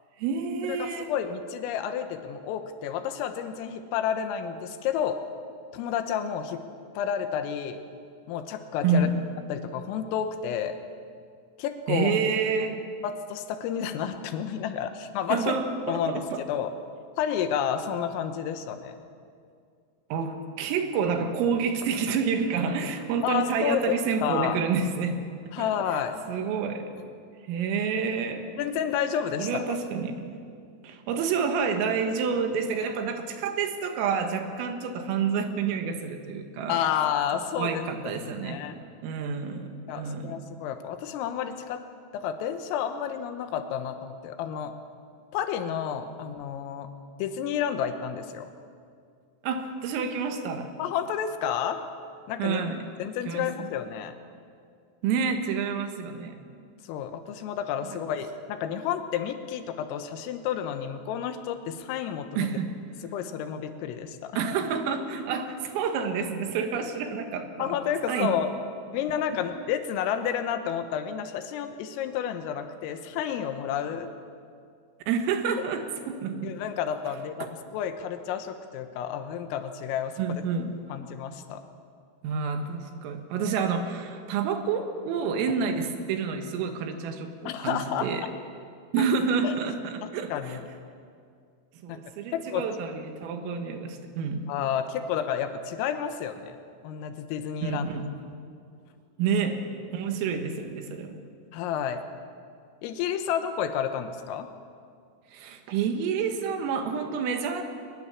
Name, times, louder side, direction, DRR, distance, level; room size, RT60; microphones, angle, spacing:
voice 1, 0.2-1.1 8.8-9.2 11.9-12.8 15.3-16.4 20.1-25.2 25.6-26.0 26.3-26.9 27.5-28.6 29.4-30.4 30.8-36.8 37.6-38.6 39.0-40.4 49.4-50.7 52.4-52.9 53.3-53.7 55.0-56.4 62.4-62.7 64.4-67.8 68.1-68.4 75.1-76.6 77.4-77.5 80.2-80.8 82.2-88.3 88.9-90.6 91.8-94.5 97.6-98.2 99.2-99.6 99.9-101.2 105.3-107.6, right 6 dB, 85° right, 5 dB, 4.3 m, -29 dB
voice 2, 0.7-5.2 5.7-6.6 7.0-7.8 8.3-9.1 9.5-10.8 11.6-12.2 13.0-15.5 15.9-16.7 17.2-19.0 23.2-24.0 24.2-24.6 25.5-26.2 28.6-29.8 36.7-38.8 39.9-41.8 42.1-44.7 45.3-46.9 47.2-48.5 50.8-51.8 52.3-52.6 53.0-54.2 56.9-62.5 63.1-64.3 67.6-68.5 68.9-74.1 76.4-80.4 80.9-81.6 87.5-88.3 89.4-89.5 90.3-90.6 91.9-92.0 92.3-92.6 94.5-96.6 96.8-97.8 101.5-102.0 102.8-104.5, left 9 dB, 90° left, 8 dB, 3.8 m, -30 dB
23.0 x 20.5 x 7.3 m, 2.3 s
omnidirectional pair, 5.9 m